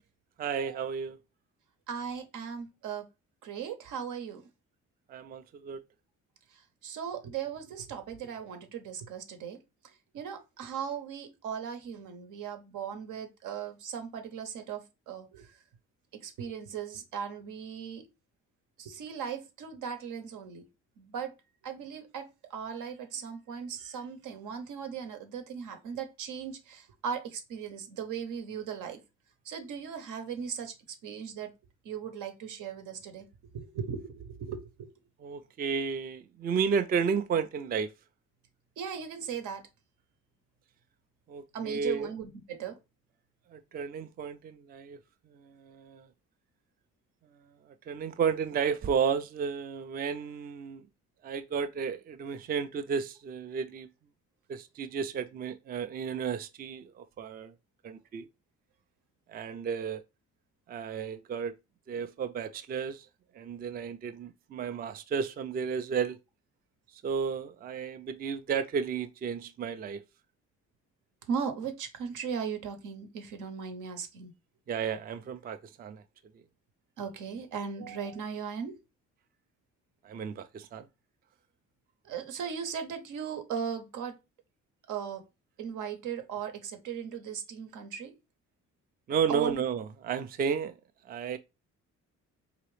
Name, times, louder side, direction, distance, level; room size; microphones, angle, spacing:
voice 1, 0.4-1.2 5.1-5.8 35.2-37.9 41.3-42.1 43.5-45.0 45.3-46.1 47.7-50.8 51.2-53.9 54.5-57.5 57.8-58.3 59.3-60.0 60.7-61.5 61.9-63.1 63.3-66.2 66.9-70.0 74.7-76.0 80.0-80.9 89.1-90.7 91.1-91.4, right 6 dB, 30° right, 0.4 m, -33 dB
voice 2, 1.9-3.1 3.4-4.4 6.8-9.6 10.1-15.5 16.1-18.0 18.8-20.7 21.0-21.3 21.6-29.0 29.4-30.7 31.0-31.5 31.8-33.3 33.5-34.9 38.8-39.7 41.5-42.8 71.3-74.3 77.0-78.8 82.0-84.2 84.9-85.2 85.6-88.2 89.3-89.6, right 7 dB, 85° right, 0.9 m, -38 dB
3.8 x 2.9 x 3.2 m
cardioid pair, 90°, 30 cm